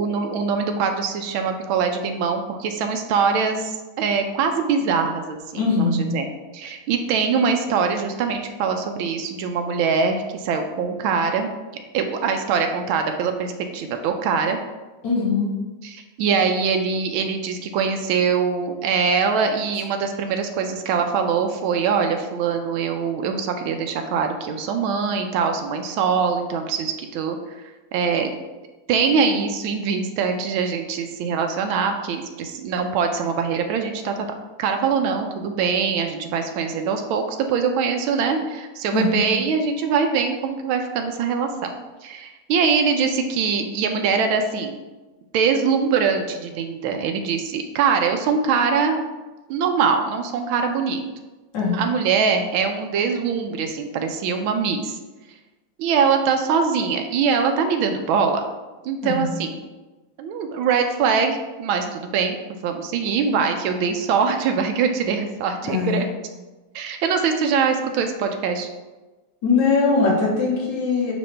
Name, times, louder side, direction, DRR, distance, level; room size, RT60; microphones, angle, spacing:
voice 1, 0.0-6.3 6.5-11.5 11.9-14.6 15.8-27.4 27.9-28.3 28.9-34.1 34.6-41.7 42.0-44.8 45.3-49.0 49.5-51.0 51.7-55.0 55.8-58.4 58.8-59.5 60.2-62.4 62.6-66.1 66.7-68.7, right 5 dB, 85° right, 5 dB, 1.4 m, -23 dB
voice 2, 5.6-6.1 15.0-15.5 38.9-39.2 51.5-51.9 59.0-59.3 65.6-66.1 69.4-71.1, left 4 dB, 65° left, -3 dB, 1.9 m, -21 dB
9.2 x 3.1 x 3.3 m, 1.2 s
omnidirectional pair, 2.2 m